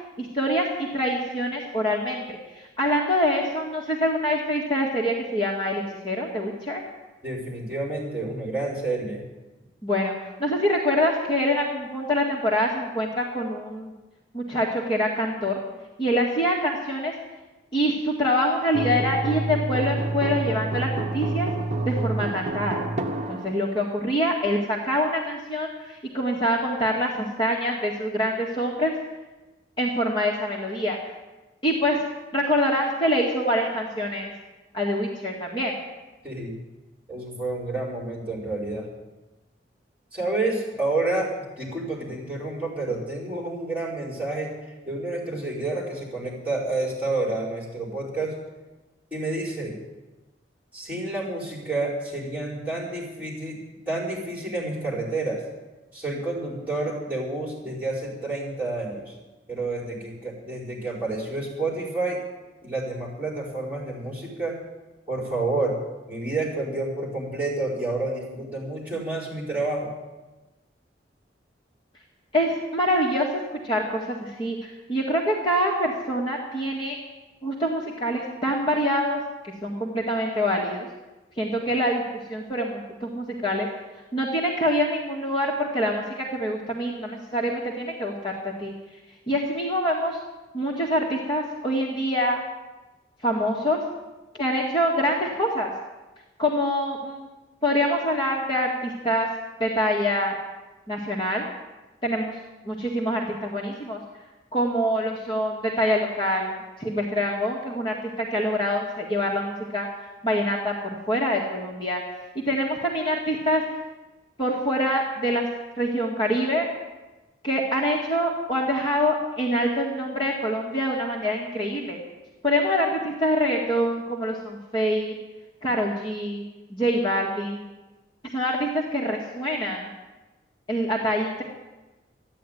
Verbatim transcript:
historias y tradiciones oralmente. Hablando de eso, no sé si alguna vez te viste la serie que se llama El Hechicero, The Witcher. Definitivamente una gran serie. Bueno, no sé si recuerdas que él en algún punto de la temporada se encuentra con un muchacho que era cantor y él hacía canciones y su trabajo en realidad era ir de pueblo en pueblo llevando las noticias de forma cantada. Entonces lo que ocurría, él sacaba una canción y comenzaba a contar las hazañas de sus grandes hombres en forma de esa melodía. Y pues recordarás que le hizo varias canciones a The Witcher también. Sí, eso fue un gran momento en realidad. ¿Sabes? Ahora, disculpa que te interrumpa, pero tengo un gran mensaje de uno de nuestros seguidores que se conecta a esta hora a nuestro podcast y me dice, sin la música serían tan difícil, tan difíciles mis carreteras. Soy conductor de bus desde hace treinta años, pero desde que, desde que apareció Spotify y las demás plataformas de música, por favor, mi vida cambió por completo y ahora disfruto mucho más mi trabajo. Es maravilloso escuchar cosas así. Y yo creo que cada persona tiene gustos musicales tan variados que son completamente válidos. Siento que la discusión sobre gustos musicales no tiene cabida en ningún lugar porque la música que me gusta a mí no necesariamente tiene que gustarte a ti. Y asimismo vemos muchos artistas hoy en día famosos que han hecho grandes cosas, como podríamos hablar de artistas de talla nacional. Tenemos muchísimos artistas buenísimos, como lo son de talla local Silvestre Dangond, que es un artista que ha logrado llevar la música vallenata por fuera de Colombia. Y tenemos también artistas por fuera de la región Caribe que han hecho o han dejado en alto el nombre de Colombia de una manera increíble. Podemos hablar de artistas de reggaetón como lo son Feid, Karol G, J Balvin. Son artistas que resuenan el, a talla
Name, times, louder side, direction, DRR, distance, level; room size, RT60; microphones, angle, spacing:
voice 1, 0.2-6.8 9.8-13.9 14.3-15.6 16.0-17.1 17.7-21.5 21.8-22.8 23.3-28.9 29.8-31.0 31.6-32.0 32.3-34.3 34.7-35.7 72.3-73.3 73.6-77.0 77.4-80.9 81.4-82.0 82.3-83.7 84.1-88.7 89.3-90.2 90.5-92.4 93.2-93.8 94.3-95.7 96.4-97.3 97.6-99.3 99.6-100.4 100.9-101.5 102.0-102.4 102.6-104.0 104.5-106.5 106.8-109.9 110.2-112.0 112.4-113.6 114.4-115.5 115.8-116.7 117.4-122.0 122.4-125.2 125.6-126.4 126.7-127.6 128.3-129.9 130.7-131.4, equal, 25° left, -3 dB, 1.8 m, -25 dB
voice 2, 7.2-9.2 36.2-36.5 37.1-38.9 40.1-44.5 44.8-48.4 49.1-49.8 50.7-53.6 53.9-55.4 55.9-59.2 59.5-62.2 62.6-64.6 65.1-65.8 66.1-69.9, right 2 dB, 10° right, -3 dB, 5.2 m, -29 dB
sound 1, 18.7-23.6, right 2 dB, 35° right, 0.9 m, -28 dB
13.5 x 10.5 x 9.3 m, 1.1 s
head